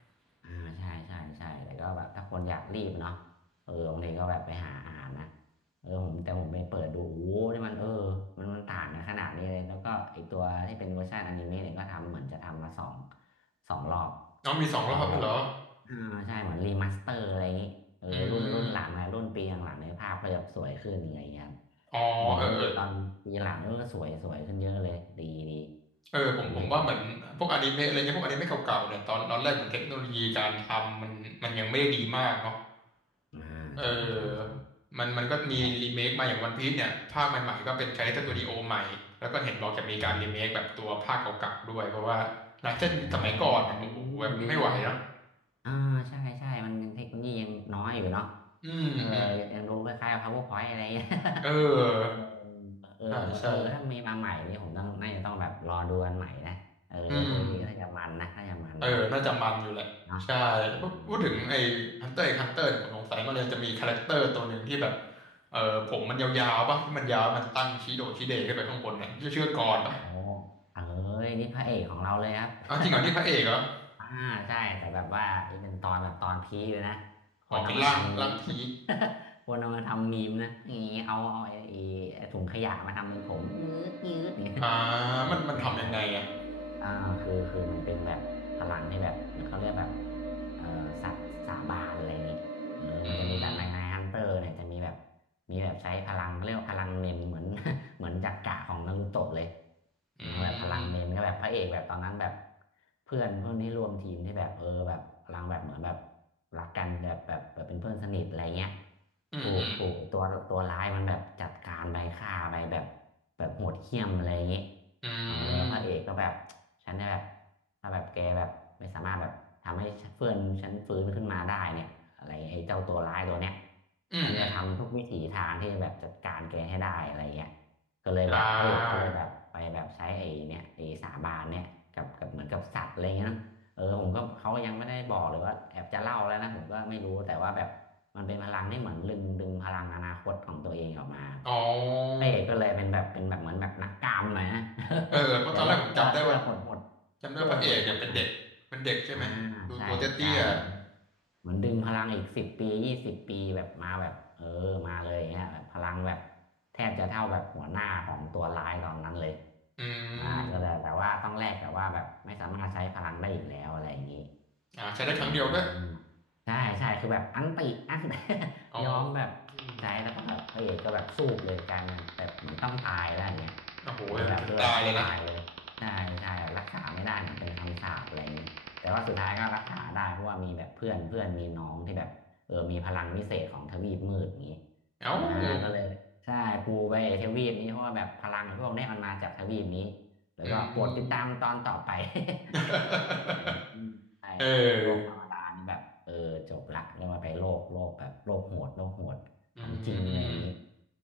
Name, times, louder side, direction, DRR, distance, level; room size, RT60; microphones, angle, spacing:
voice 1, 0.4-3.2 3.7-5.3 5.8-13.1 13.7-14.2 14.9-15.2 15.9-17.7 18.0-21.6 22.2-25.7 26.4-26.9 33.3-34.6 35.5-35.7 38.0-38.4 40.0-40.4 42.7-44.8 45.6-48.4 48.9-51.4 52.1-56.6 56.9-59.0 60.1-60.3 60.8-61.5 70.0-70.5 70.7-73.2 74.0-77.1 77.5-78.6 78.9-84.6 85.2-86.0 86.8-88.2 88.6-90.0 90.6-92.4 92.8-95.0 95.5-99.5 100.2-102.4 103.1-106.0 106.5-108.8 109.4-112.9 113.4-114.7 115.2-116.4 116.9-117.3 117.8-119.4 119.6-121.9 122.2-123.6 124.2-127.5 128.0-133.4 133.8-137.8 138.1-141.4 142.2-146.8 147.4-148.2 149.1-150.8 151.4-156.2 156.7-159.4 160.1-164.3 165.1-166.0 166.5-169.4 169.8-173.5 174.1-175.4 175.8-178.5 178.8-182.1 182.5-184.6 185.1-185.9 186.2-190.0 190.4-192.5 193.4-194.5 194.8-199.2 199.6-200.6, left 4 dB, 60° left, 10 dB, 0.5 m, -34 dB
voice 2, 14.4-15.4 18.1-18.7 21.9-22.7 26.1-32.5 33.8-34.5 34.9-42.3 42.6-44.9 48.6-49.4 51.4-52.1 53.1-53.7 57.1-57.7 58.8-59.8 60.3-64.9 65.2-65.3 65.5-70.0 72.7-73.7 77.5-78.7 84.6-86.3 93.0-93.6 100.2-100.9 109.3-109.7 115.0-115.8 124.1-124.5 128.3-129.1 141.4-142.4 145.1-146.3 147.2-148.2 148.7-149.3 149.7-150.6 159.8-160.6 164.8-165.6 168.7-169.1 169.7-169.8 173.8-175.1 185.0-185.8 190.4-191.1 192.5-193.6 194.4-195.0 199.6-200.5, equal, ahead, -2 dB, 1.3 m, -30 dB
sound 1, 83.0-93.3, right 1 dB, 20° right, 1.2 m, -39 dB
sound 2, 86.3-91.3, left 1 dB, 30° left, 1.3 m, -47 dB
sound 3, 169.5-179.8, right 8 dB, 80° right, 0.6 m, -40 dB
5.7 x 3.6 x 5.5 m, 0.74 s
head